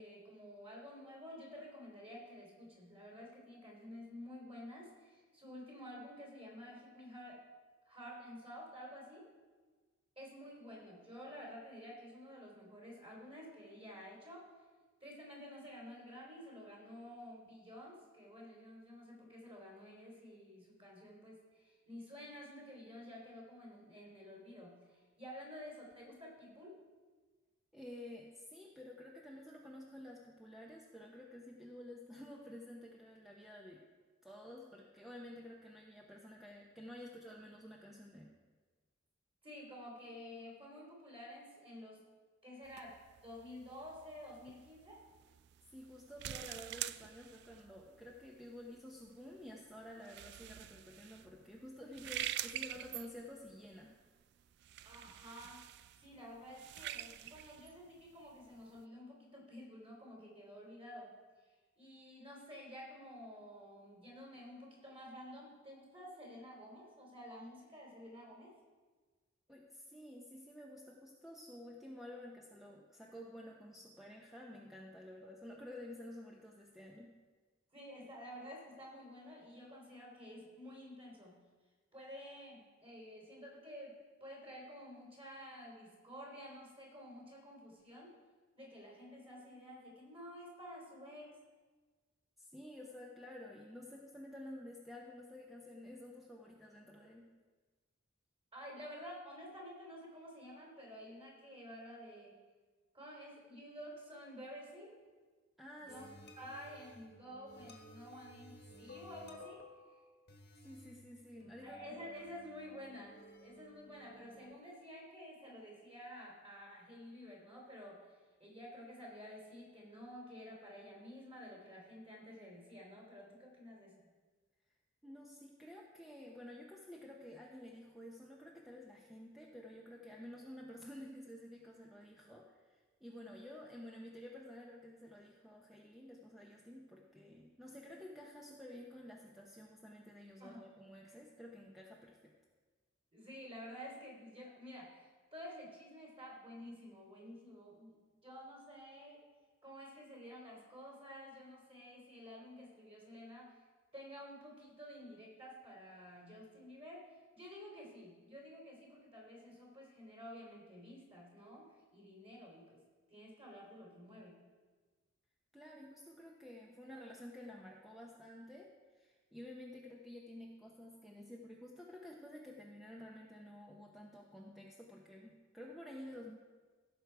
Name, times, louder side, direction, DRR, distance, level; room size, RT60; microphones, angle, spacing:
voice 1, 0.0-7.4 7.8-9.3 10.1-14.5 15.0-26.8 39.4-42.0 42.4-45.0 54.8-55.7 56.0-61.1 61.4-68.6 77.7-81.4 81.9-88.1 88.5-91.4 98.5-102.4 102.9-105.0 105.8-106.0 106.4-109.6 111.6-124.1 140.4-140.6 143.1-149.2 149.6-153.7 153.9-162.8 163.1-164.4, equal, 30° right, -2 dB, 3.5 m, -51 dB
voice 2, 27.7-33.8 34.2-38.3 45.7-54.0 69.5-77.2 92.4-97.4 105.6-106.2 110.6-111.8 125.0-142.3 165.5-176.3, left 1 dB, ahead, -2 dB, 0.8 m, -52 dB
sound 1, 42.7-58.8, right 13 dB, 55° right, 0.3 m, -47 dB
sound 2, 105.9-114.5, left 1 dB, 55° left, 1.4 m, -57 dB
16.0 x 6.3 x 4.7 m, 1.4 s
head